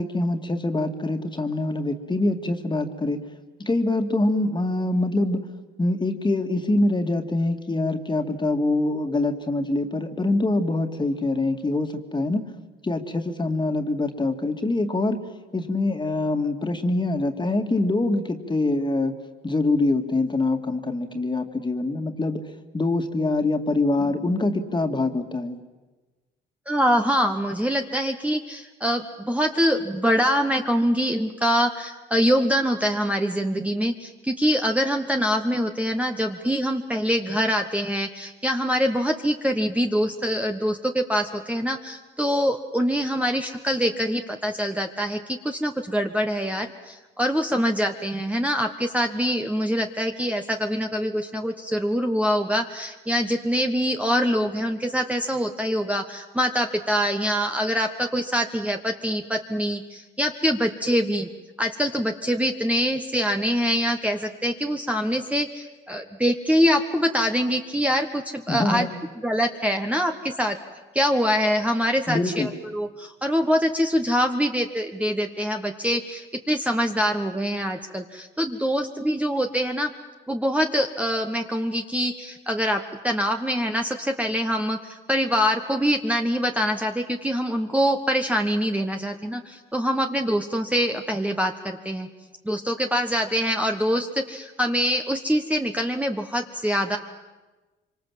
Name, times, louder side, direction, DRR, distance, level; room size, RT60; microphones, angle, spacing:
voice 1, 0.0-3.2 3.7-5.4 5.8-12.4 12.8-15.2 15.5-19.1 19.4-22.4 22.7-25.6 68.5-68.9 72.1-72.5, left 2 dB, 25° left, 5 dB, 2.2 m, -24 dB
voice 2, 26.7-61.3 61.6-68.9 69.2-70.6 70.9-79.9 80.3-92.1 92.4-97.0, equal, 5° right, 4 dB, 1.3 m, -24 dB
25.5 x 25.0 x 7.6 m, 1.2 s
cardioid pair, 90°, 20 cm